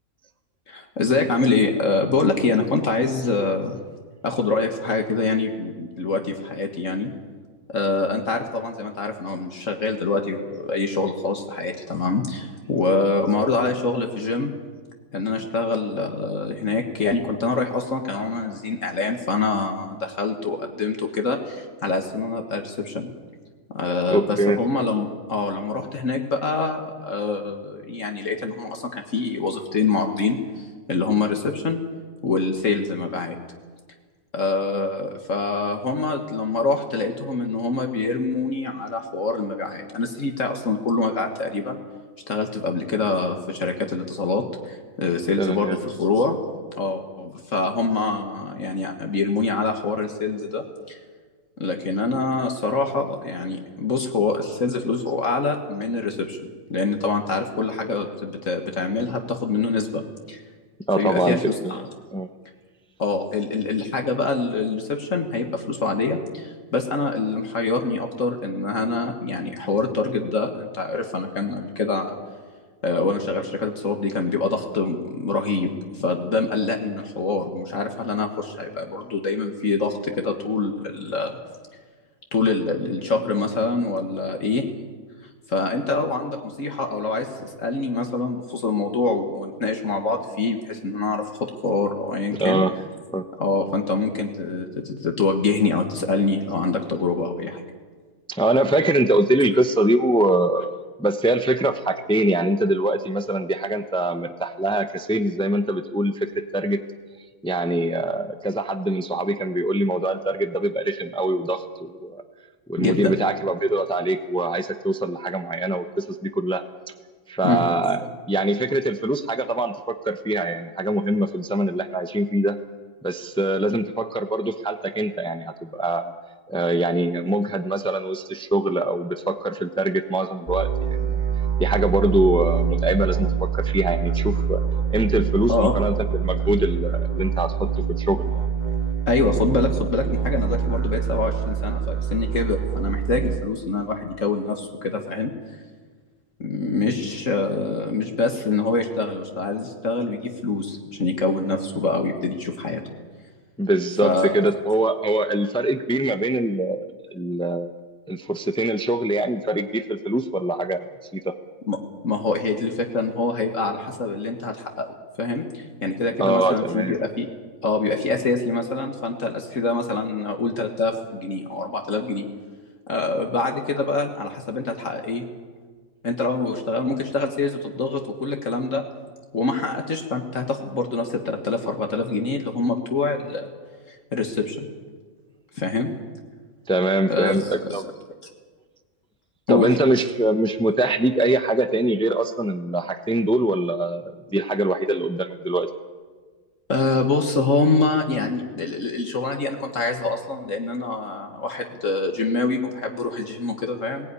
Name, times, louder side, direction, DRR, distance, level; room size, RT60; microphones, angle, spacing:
voice 1, 0.7-3.7 4.2-7.1 7.7-14.5 15.1-23.1 23.7-31.8 32.2-33.4 34.3-41.8 42.3-46.4 46.8-51.0 51.6-56.4 56.7-60.0 60.3-60.4 61.0-61.8 63.0-72.2 72.8-75.7 75.9-81.4 82.3-84.6 85.5-91.2 91.6-92.6 93.4-97.6 112.8-113.2 117.4-117.6 135.5-135.7 139.1-145.3 146.4-152.8 154.0-154.4 161.7-161.8 162.0-167.3 167.6-172.3 172.9-175.2 176.0-178.8 179.3-183.5 183.9-184.7 185.5-185.9 187.1-187.8 189.5-189.7 196.7-204.1, left 3 dB, 65° left, 4 dB, 1.9 m, -25 dB
voice 2, 24.1-24.6 45.4-45.8 60.9-61.5 62.1-62.3 92.3-92.7 93.1-93.2 98.3-106.8 107.4-112.2 112.7-116.6 117.3-122.6 123.0-126.1 126.5-131.2 131.6-134.6 134.9-138.4 153.6-157.7 158.1-161.3 166.2-166.9 186.7-187.9 189.5-195.7, right 1 dB, 5° left, 9 dB, 0.7 m, -23 dB
sound 1, 130.5-143.4, right 7 dB, 30° right, 1.8 m, -25 dB
18.5 x 16.5 x 9.7 m, 1.5 s
omnidirectional pair, 1.4 m